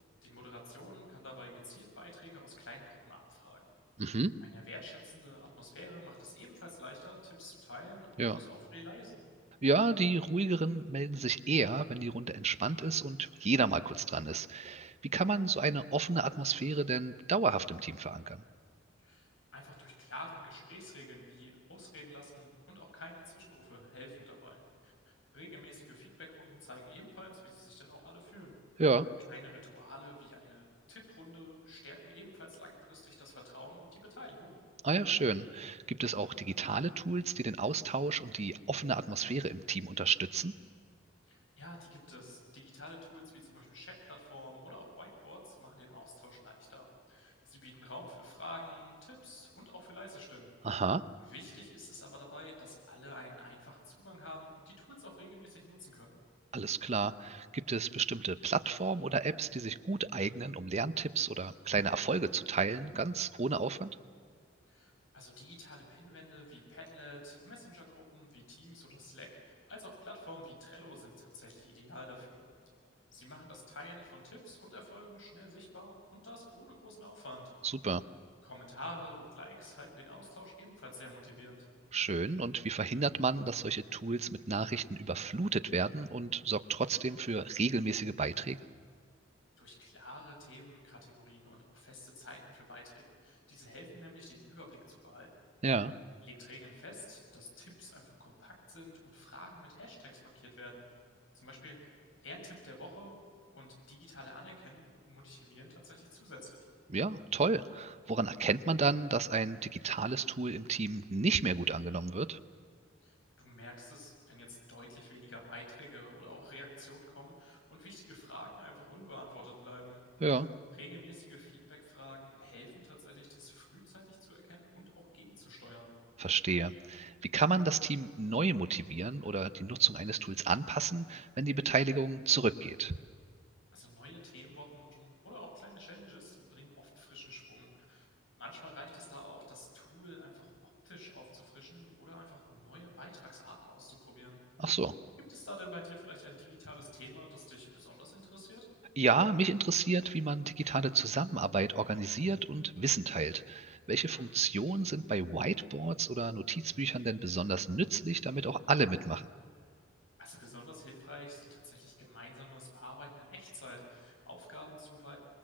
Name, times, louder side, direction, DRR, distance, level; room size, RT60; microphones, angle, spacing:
voice 1, 0.2-3.6 4.4-9.2 19.0-24.9 25.3-28.5 29.3-34.5 41.3-50.5 51.3-56.1 64.7-72.5 73.1-77.5 78.4-81.6 89.6-95.3 96.2-100.8 101.3-101.8 102.2-103.1 103.5-106.6 113.0-120.0 120.7-125.9 133.7-138.1 138.4-140.5 140.8-144.4 145.3-148.7 154.0-154.3 160.2-165.2, left 1 dB, 80° left, 2 dB, 7.0 m, -50 dB
voice 2, 4.0-4.3 8.2-8.4 9.6-18.4 28.8-29.1 34.8-40.5 50.6-51.0 56.5-63.9 77.6-78.0 81.9-88.6 95.6-95.9 106.9-112.4 120.2-120.5 126.2-133.0 144.6-144.9 149.0-159.2, right 4 dB, 35° right, 13 dB, 0.7 m, -32 dB
26.0 x 21.0 x 7.6 m, 2.2 s
head